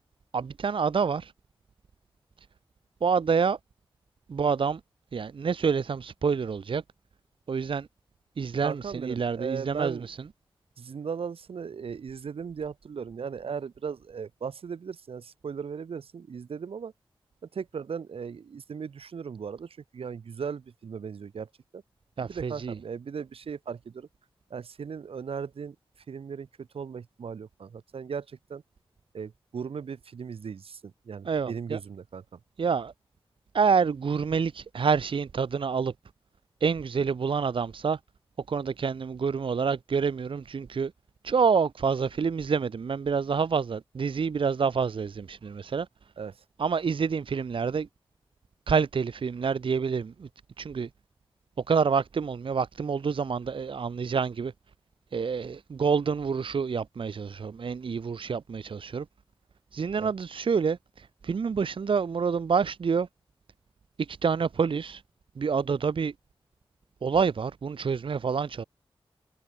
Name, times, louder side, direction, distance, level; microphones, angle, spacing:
voice 1, 0.3-1.3 3.0-3.6 4.3-4.8 5.1-6.8 7.5-7.9 8.4-10.2 22.2-22.8 31.2-31.8 32.6-32.9 33.5-35.9 36.6-38.0 38.5-40.9 41.2-45.9 46.6-47.9 48.7-50.3 50.6-50.9 51.7-54.5 55.1-59.1 59.7-63.1 64.0-65.0 65.4-66.1 67.0-68.6, right 5 dB, 65° right, 0.7 m, -27 dB
voice 2, 8.6-10.1 10.8-16.9 17.5-21.8 22.2-24.1 24.5-25.8 26.1-28.6 29.1-32.4 46.2-46.4 60.0-60.1, right 6 dB, 85° right, 1.1 m, -37 dB
wide cardioid pair, 75°, 9 cm